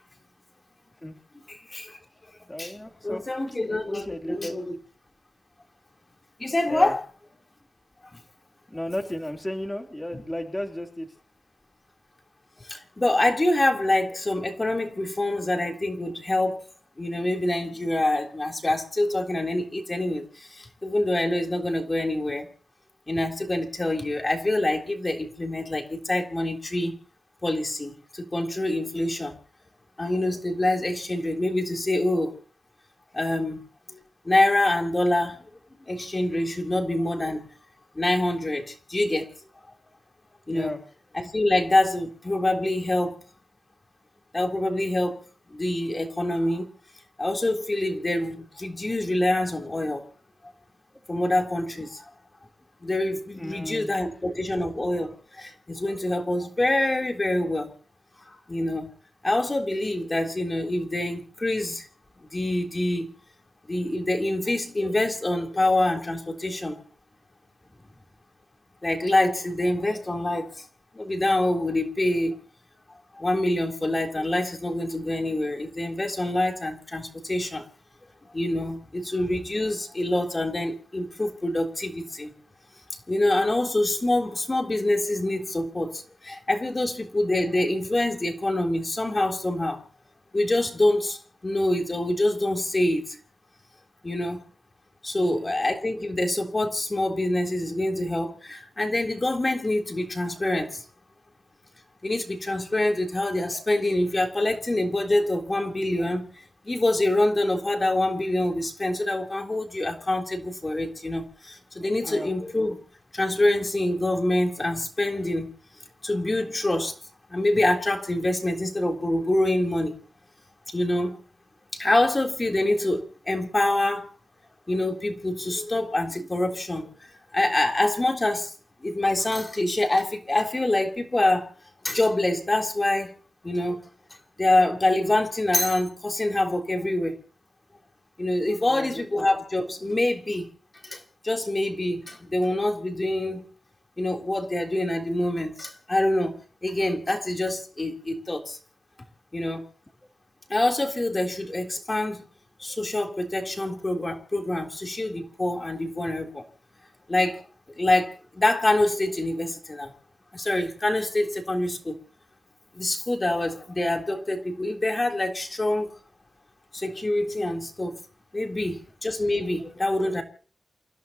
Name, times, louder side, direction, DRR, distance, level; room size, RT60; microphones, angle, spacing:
voice 1, 1.5-2.0 2.6-2.7 3.0-4.7 6.4-7.0 8.0-8.2 12.6-16.6 17.0-22.5 23.1-27.0 27.4-29.3 30.0-32.4 33.1-35.5 35.9-37.5 38.0-39.3 40.5-40.7 41.1-43.2 44.3-45.2 45.5-46.7 47.2-50.1 51.1-52.1 52.8-57.7 58.3-58.9 59.2-61.9 62.3-63.1 63.7-66.8 68.8-70.7 70.9-72.4 73.1-77.7 78.3-82.3 82.9-89.8 90.3-93.2 94.0-94.4 95.0-100.8 102.0-106.3 106.6-112.8 113.1-115.5 116.0-116.9 117.3-120.0 120.7-121.2 121.7-124.1 124.7-128.5 128.8-131.5 131.8-133.1 133.4-133.8 134.4-137.2 138.2-140.5 140.8-143.5 144.0-146.3 146.6-148.6 149.3-149.6 150.5-152.2 152.6-156.5 157.1-157.4 157.8-159.9 160.3-162.0 162.7-165.9 166.7-168.0 168.3-170.2, left 1 dB, 30° left, 3 dB, 3.5 m, -26 dB
voice 2, 2.5-3.2 3.6-4.8 6.7-6.9 8.7-11.1 40.5-40.8 53.4-53.9 54.4-54.5 95.2-95.5 112.0-112.3 138.6-139.3, left 1 dB, 15° left, 2 dB, 3.4 m, -34 dB
29.0 x 16.0 x 3.0 m, 0.40 s
cardioid pair, 55°, 0 cm